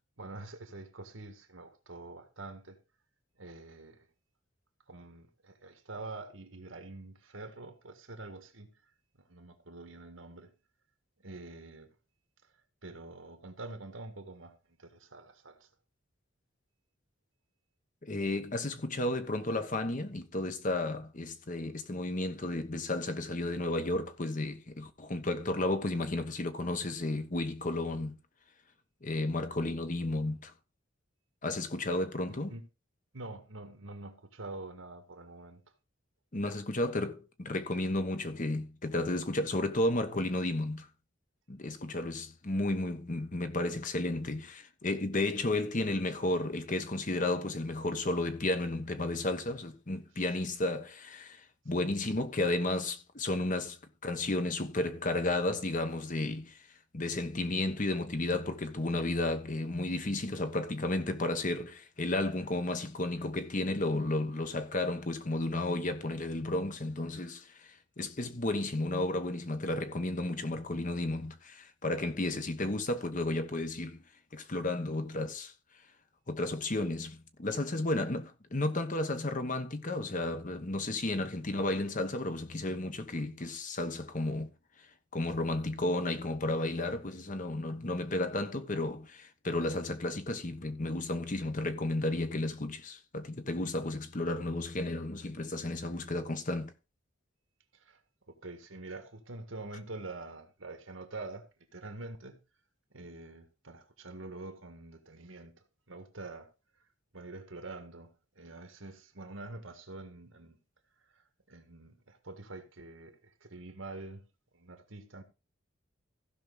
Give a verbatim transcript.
Bueno, ese, ese disco sí, sí me gustó bastante. Eh, con- eh, ahí estaba I- Ibrahim Ferro, puede ser algo así, no, no me acuerdo bien el nombre. Eh, pero contame, contame un poco más, me interesa la salsa. Eh, ¿has escuchado de pronto la Fania y todo esta, este, este movimiento de, de salsa que salió de Nueva York, pues de eh, junto a Héctor Lavoe, pues imagino que si lo conoces, de Willy Colón, eh, Marcolino Dimond. ¿Has escuchado de pronto? Ujú. No, no, no, no he escuchado nada por el momento. ¿No has escuchado? Te re- recomiendo mucho que, que trates de escuchar, sobre todo Marcolino Dimond. Escucharlo es muy, muy, me parece excelente. Eh, de hecho, él tiene el mejor, el que es considerado pues el mejor solo de piano en un tema de salsa, o sea, un pianista buenísimo, que además son unas canciones súper cargadas, digamos, de, de sentimiento y de emotividad, porque él tuvo una vida eh, muy difícil, o sea, prácticamente para hacer el álbum como más icónico que tiene, lo, lo, lo sacaron pues como de una olla, ponele del Bronx, entonces es, es buenísimo, una obra buenísima, te la recomiendo mucho, Marcolino Dimond, para que empieces. Si te gusta, pues luego ya puedes ir explorando otras otras opciones. La salsa es buena, no, no tanto la salsa romántica, o sea, no sé si en Argentina bailan salsa, pero pues aquí se ve mucho que, que es salsa como, como romanticona y como para bailar, pues esa no, no, no me pega tanto, pero, pero la salsa clásica sí me, me gusta muchísimo, te recomendaría que la escuches. A ti que te gusta pues explorar nuevos géneros, ¿no? Siempre estás en esa búsqueda constante. Ok, sí, mira, justo en este momento la, la dejé anotada, literalmente, eh, para escucharlo luego con detenimiento. Me gusta, bueno, ir explorando. Eh, a veces, bueno, una vez me pasó en, en- en Spotify que escribí mal un artista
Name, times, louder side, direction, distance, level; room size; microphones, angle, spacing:
voice 1, 0.2-2.8 3.4-4.1 4.9-8.8 9.2-10.5 11.2-11.9 12.8-15.7 32.3-32.6 33.1-35.6 97.7-98.0 98.3-102.4 102.9-105.5 105.9-106.5 107.1-110.6 111.1-114.3 114.5-115.2, right 2 dB, 80° right, 1.8 m, -46 dB
voice 2, 18.0-28.2 29.0-30.5 31.4-32.5 36.3-40.9 41.5-53.8 54.0-56.6 56.9-74.0 74.3-75.5 76.3-84.5 85.1-96.7, left 2 dB, 40° left, 1.1 m, -33 dB
15.5 x 6.0 x 4.0 m
head